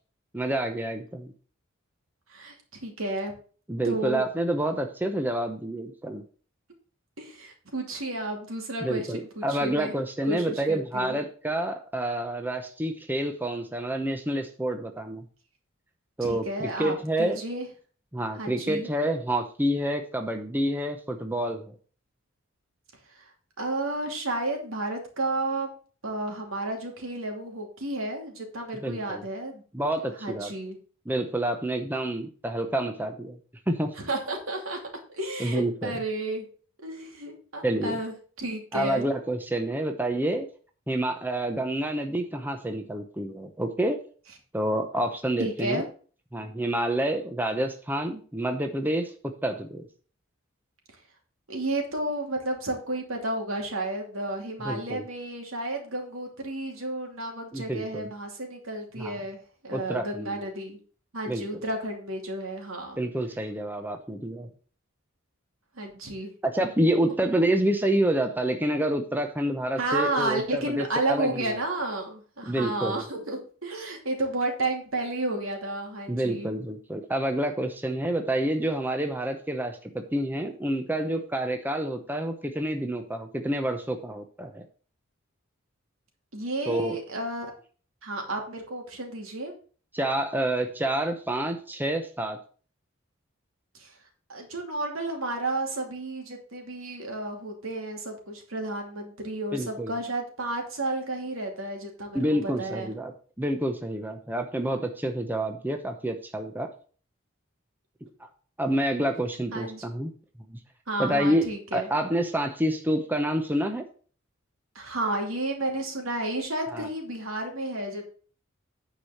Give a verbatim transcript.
मजा आ गया एकदम। ठीक है। तो बिल्कुल, आपने तो बहुत अच्छे से जवाब दिए एकदम। पूछिए, आप दूसरा बिल्कुल। क्वेश्चन अब पूछिए, अगला मैं क्वेश्चन है, कोशिश बताइए करती हूँ। भारत का अ, राष्ट्रीय खेल कौन सा है, मतलब नेशनल स्पोर्ट बताना। तो ठीक है, क्रिकेट आप है। दीजिए। हाँ, हाँ जी। क्रिकेट है, हॉकी है, कबड्डी है, फुटबॉल है। अ, शायद भारत का अ, हमारा जो खेल है वो हॉकी है, जितना मेरे को बिल्कुल, याद है। बहुत अच्छी हाँ बात। जी। बिल्कुल, आपने एकदम तहलका मचा दिया। बिल्कुल। अरे। अ, चलिए, अ, ठीक अब है। अगला क्वेश्चन है, बताइए हिमा अ, गंगा नदी कहाँ से निकलती है। ओके, तो ऑप्शन देते ठीक हैं। है। हाँ, हिमालय, राजस्थान, मध्य प्रदेश, उत्तर प्रदेश। ये तो मतलब सबको ही पता होगा शायद, अ, हिमालय बिल्कुल। में शायद गंगोत्री जो नामक जगह है बिल्कुल। वहां से निकलती हाँ, है अ, उत्तराखंड गंगा में। नदी। हाँ जी, बिल्कुल। उत्तराखंड में जो है, हाँ। बिल्कुल सही जवाब आपने दिया। हाँ जी। अच्छा, ये उत्तर प्रदेश भी सही हो जाता, लेकिन अगर उत्तराखंड भारत से, वो हाँ उत्तर लेकिन प्रदेश से अलग हो अलग गया नहीं ना। होता। हाँ। बिल्कुल। ये तो बहुत टाइम पहले ही हो गया था। हाँ जी। बिल्कुल। बिल्कुल, अब अगला क्वेश्चन है, बताइए जो हमारे भारत के राष्ट्रपति हैं, उनका जो कार्यकाल होता है वो कितने दिनों का हो, कितने वर्षों का होता है। तो ये आ, हाँ, आप मेरे को ऑप्शन दीजिए। चार अ, चार, पाँच, छः, सात। जो नॉर्मल हमारा सभी जितने भी अ, होते हैं, सब कुछ प्रधानमंत्री और बिल्कुल। सबका शायद पाँच साल का ही रहता है, जितना मेरे को बिल्कुल पता है। सही बात, बिल्कुल सही बात है, आपने बहुत अच्छे से जवाब दिया, काफी अच्छा लगा। अब मैं अगला क्वेश्चन हाँ पूछता जी। हूँ। हाँ हाँ, बताइए, ठीक अ- है। आपने सांची स्तूप का नाम सुना है। हाँ, ये मैंने सुना है, ये शायद हाँ, कहीं बिहार में है जब।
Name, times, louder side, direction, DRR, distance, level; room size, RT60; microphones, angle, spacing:
voice 1, 0.3-1.3 3.7-6.2 8.8-15.2 16.2-17.4 18.1-21.6 28.8-29.2 29.7-30.5 31.1-33.4 33.7-33.9 35.4-35.9 37.6-38.0 38.7-40.5 40.9-44.0 44.5-45.8 46.3-49.8 54.6-55.0 57.5-58.1 59.0-59.2 59.7-60.4 61.3-61.4 63.0-64.5 66.4-71.5 72.5-73.0 76.1-84.7 86.7-87.0 89.9-92.4 99.5-100.0 102.1-106.7 108.6-110.1 110.5-110.6 111.0-111.4 111.7-113.9 116.7-116.9, right 1 dB, 10° right, 5 dB, 0.8 m, -28 dB
voice 2, 2.3-3.3 3.8-4.2 7.2-9.9 10.3-11.2 16.2-17.7 18.3-18.9 23.1-23.3 23.6-25.7 26.0-29.6 30.0-30.8 34.0-34.8 35.1-36.4 36.8-39.0 45.4-45.9 51.5-60.8 61.1-63.0 65.8-66.3 69.8-76.5 86.3-87.5 88.0-89.5 93.8-93.9 94.3-102.9 109.5-109.8 110.9-111.9 114.7-118.1, right 2 dB, 80° right, 2 dB, 2.6 m, -32 dB
9.4 x 4.9 x 5.8 m, 0.41 s
head